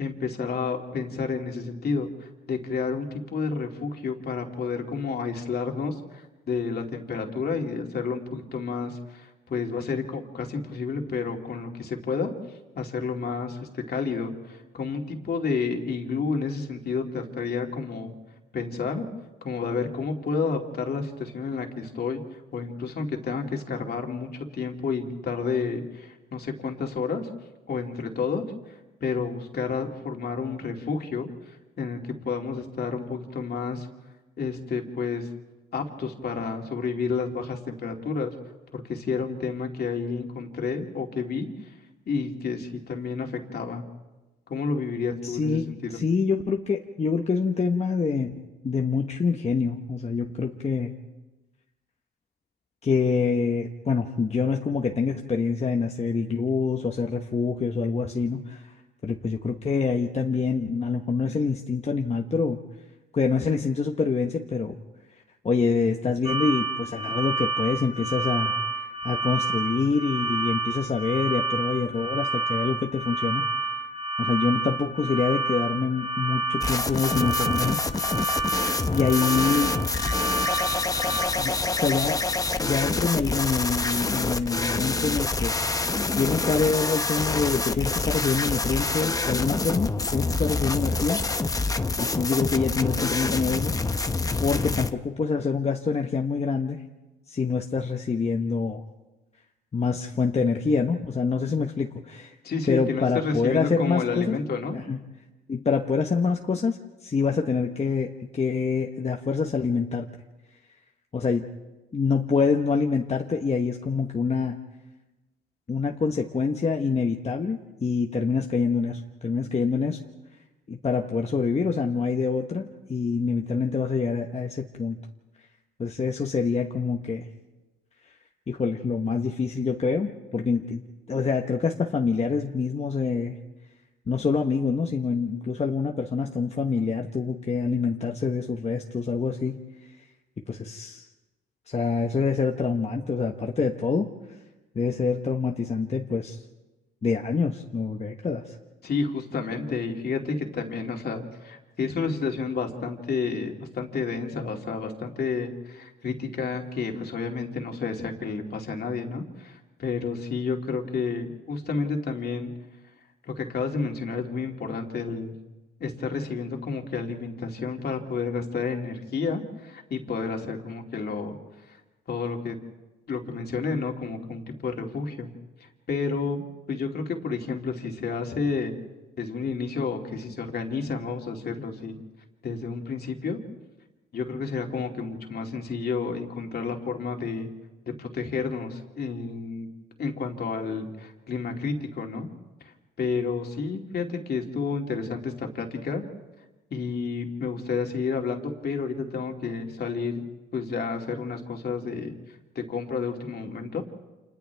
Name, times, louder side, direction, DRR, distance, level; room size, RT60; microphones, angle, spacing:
voice 1, 0.0-12.3 12.8-18.1 18.5-19.0 19.4-22.2 22.5-27.3 27.7-31.3 31.8-33.9 34.4-35.3 35.7-38.3 38.7-41.7 42.1-43.8 44.5-46.0 102.4-104.8 148.8-162.5 163.3-165.3 165.8-171.4 171.7-171.8 172.1-172.6 173.1-175.3 175.9-178.7 179.2-182.0 182.4-183.4 184.1-187.5 188.0-189.7 190.0-192.3 192.6-192.7 193.0-196.0 196.7-200.2 200.5-202.1 202.5-203.8, left 5 dB, 50° left, 2 dB, 2.6 m, -30 dB
voice 2, 45.2-48.3 48.6-50.9 52.8-58.7 59.0-62.6 63.1-64.8 65.4-68.6 69.0-73.5 74.2-77.8 78.2-78.3 78.9-79.8 81.1-82.2 82.6-85.8 86.1-91.2 92.0-94.1 94.4-96.8 97.3-98.8 99.7-102.3 102.7-104.4 104.7-105.0 105.5-110.1 111.1-111.4 111.9-114.6 115.7-120.0 120.7-125.0 125.8-127.3 128.5-130.8 131.1-133.4 134.1-139.6 140.5-141.1 141.7-144.1 144.7-146.4 147.0-148.6, left 5 dB, 35° left, 2 dB, 1.2 m, -26 dB
sound 1, 66.2-81.3, right 2 dB, 25° right, 4.7 m, -29 dB
sound 2, 76.6-94.9, left 3 dB, 15° left, 0.8 m, -27 dB
30.0 x 28.0 x 3.5 m, 1.1 s
cardioid pair, 90°, 20 cm